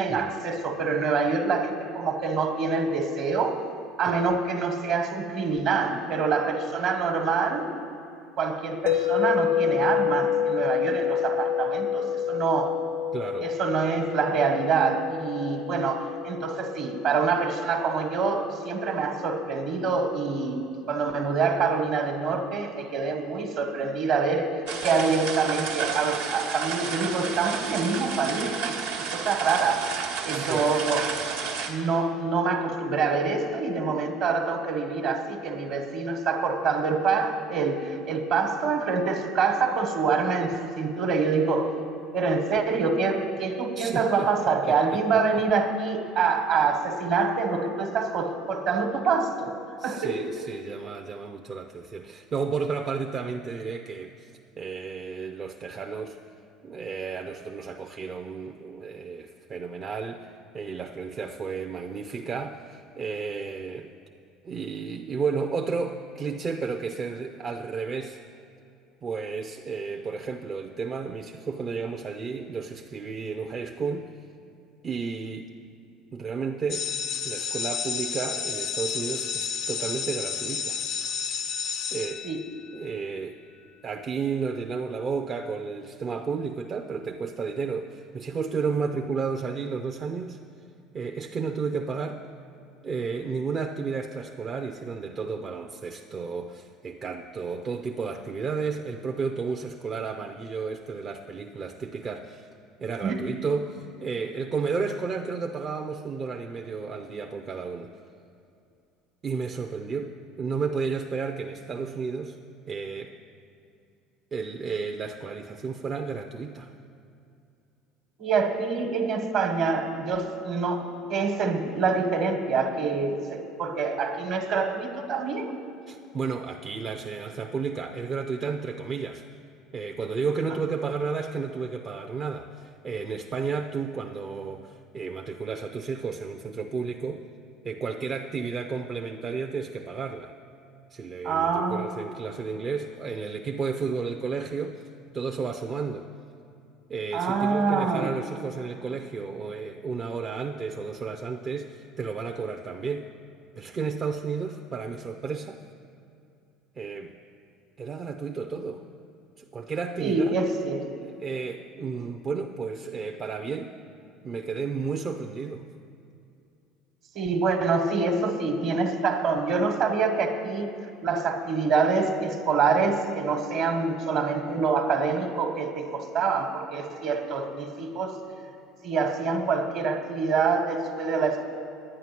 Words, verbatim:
el acceso, pero en Nueva York la gente como que no tiene el deseo, a menos que no seas un criminal, pero la persona normal, cualquier persona no tiene armas en Nueva York en los apartamentos, eso no, claro. Eso no es la realidad. Y bueno, entonces sí, para una persona como yo siempre me ha sorprendido, y cuando me mudé a Carolina del Norte me quedé muy sorprendida de ver que abiertamente a los familias, yo digo, estamos en el mismo país, cosas raras. Yo no, no me acostumbré a ver esto, y de momento ahora tengo que vivir así, que mi vecino está cortando el, pa el, el pasto enfrente de su casa con su arma en su cintura, y yo digo, pero en serio, ¿qué, qué tú piensas va a pasar? ¿Que alguien va a venir aquí a, a asesinarte en lo que tú estás cortando tu pasto? Sí, sí, llama, llama mucho la atención. Luego, por otra parte, también te diré que eh, los tejanos eh, a nosotros nos acogieron eh, fenomenal, y la experiencia fue magnífica. Eh, y, y bueno, otro cliché, pero que es al revés. Pues, eh, por ejemplo, el tema de mis hijos, cuando llegamos allí, los inscribí en un high school, y realmente la escuela pública en Estados Unidos es totalmente gratuita. Eh, eh, aquí nos llenamos la boca con el sistema público y tal, pero te cuesta dinero. Mis hijos estuvieron matriculados allí los dos años, eh, es que no tuve que pagar Eh, ninguna actividad extraescolar, hicieron de todo, baloncesto, eh, canto, todo tipo de actividades. El propio autobús escolar amarillo este de las películas típicas era gratuito. Eh, el comedor escolar creo que pagábamos un dólar y medio al día por cada uno. Y me sorprendió. No me podía yo esperar que en Estados Unidos eh, el, eh, la escolarización fuera gratuita. Y aquí en España, yo no... es el, la diferencia, que porque aquí no es gratuito también. Bueno, aquí la enseñanza pública es gratuita entre comillas. Eh, cuando digo que no tuve que pagar nada, es que no tuve que pagar nada. Eh, en España, tú cuando eh, matriculas a tus hijos en un centro público, eh, cualquier actividad complementaria tienes que pagarla. Si le ah. matriculas en clase de inglés, en el equipo de fútbol del colegio, todo eso va sumando. Eh, ah. Si tienes que dejar a los hijos en el colegio eh, una hora antes o dos horas antes, te lo van a cobrar también. Pero es que en Estados Unidos, para mi sorpresa, eh, era gratuito todo. Cualquier actividad. Sí, sí. Eh, bueno, pues eh, para bien, me quedé muy sorprendido. Sí, bueno, sí, eso sí, tienes razón. Yo no sabía que aquí las actividades escolares que no sean solamente lo académico que te costaban, porque es cierto, mis hijos si hacían cualquier actividad después de la escuela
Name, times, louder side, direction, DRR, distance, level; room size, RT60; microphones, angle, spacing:
voice 1, 0.0-3.6 4.0-7.7 8.4-12.7 13.4-24.5 24.8-29.8 30.2-31.1 31.7-41.8 42.1-49.6 49.8-50.5 82.2-82.4 103.0-103.2 118.2-125.5 141.2-141.8 147.1-148.1 160.0-160.9 162.0-162.1 167.1-170.7 171.0-178.2 178.8-181.4, right 4 dB, 60° right, 6 dB, 1.3 m, -26 dB
voice 2, 4.0-4.3 13.1-13.5 30.3-30.7 43.8-45.0 49.8-56.2 56.6-63.9 64.4-68.2 69.0-74.1 74.8-75.6 76.1-76.9 77.2-80.8 81.9-82.3 82.7-83.4 83.8-90.4 90.9-92.2 92.8-102.5 102.8-107.9 109.2-112.4 112.7-113.2 114.3-116.7 125.9-129.2 129.7-137.3 137.6-140.3 140.9-144.8 145.1-146.1 146.9-153.1 153.6-155.6 156.8-157.2 157.8-158.9 159.4-160.4 161.0-163.7 164.2-165.6, right 5 dB, 35° right, 3 dB, 0.5 m, -32 dB
sound 1, 8.9-18.9, left 9 dB, 80° left, 0.9 m, -28 dB
sound 2, 24.7-31.7, right 6 dB, 85° right, 1.1 m, -31 dB
sound 3, 76.7-82.9, left 6 dB, 55° left, 0.5 m, -31 dB
9.9 x 9.0 x 5.9 m, 2.6 s
hypercardioid pair, 80°, 0 cm